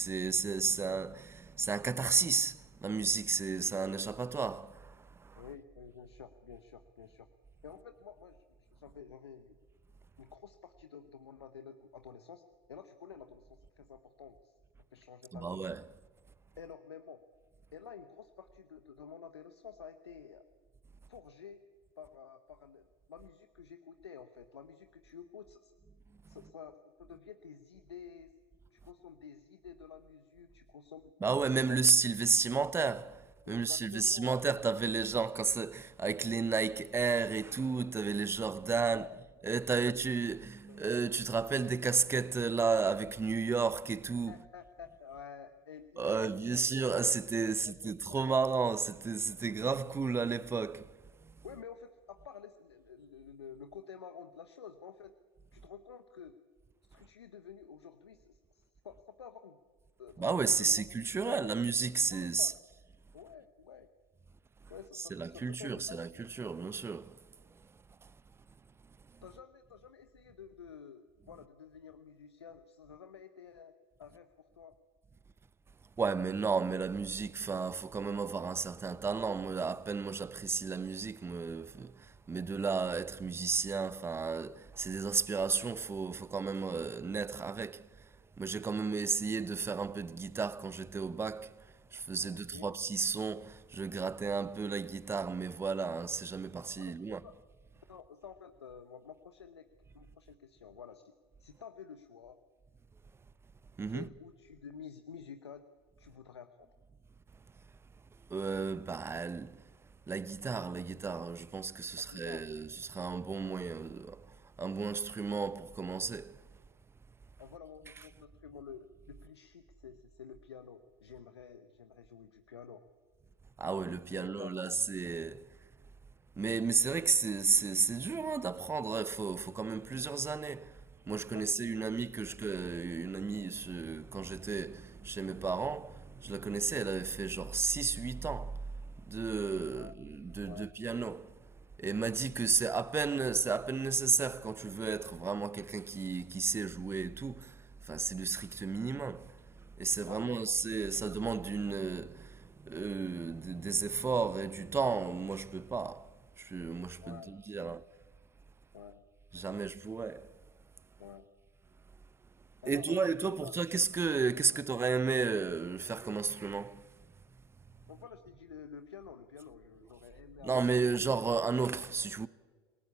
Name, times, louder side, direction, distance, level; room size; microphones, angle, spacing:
voice 1, 0.0-5.4 15.3-15.8 31.2-39.1 39.4-44.4 46.0-50.9 51.2-51.3 60.2-62.5 64.9-67.2 68.0-68.1 76.0-88.1 88.4-97.2 103.8-104.1 108.3-109.6 110.1-116.4 123.6-125.5 126.4-141.3 141.8-156.1 156.4-157.8 159.3-160.3 162.7-166.9 170.4-172.3, right 5 dB, 20° right, 0.9 m, -33 dB
voice 2, 5.3-7.3 7.6-8.4 8.7-9.6 10.2-12.4 12.7-14.5 14.9-15.7 16.6-17.2 17.7-20.4 21.1-21.6 22.0-25.8 26.3-28.3 28.7-31.1 31.6-31.7 33.5-34.4 38.9-39.2 40.7-40.8 44.3-46.7 47.4-48.2 51.4-55.1 55.5-56.3 56.9-59.6 60.0-60.9 61.3-61.5 62.1-62.5 63.1-63.9 64.7-66.0 69.2-73.7 74.0-74.7 92.2-92.8 96.8-96.9 97.2-97.3 97.9-99.6 99.9-101.0 101.4-102.4 103.9-105.6 106.0-106.7 111.9-112.4 117.4-122.8 124.1-124.8 131.3-131.9 132.2-132.3 139.7-139.9 140.5-140.7 150.1-150.6 157.0-157.8 158.7-159.0 159.5-159.6 161.0-161.3 162.6-163.6 164.5-164.6 167.9-170.5, left 7 dB, 90° left, 1.0 m, -50 dB
27.5 x 18.0 x 8.4 m
hypercardioid pair, 85°, 13 cm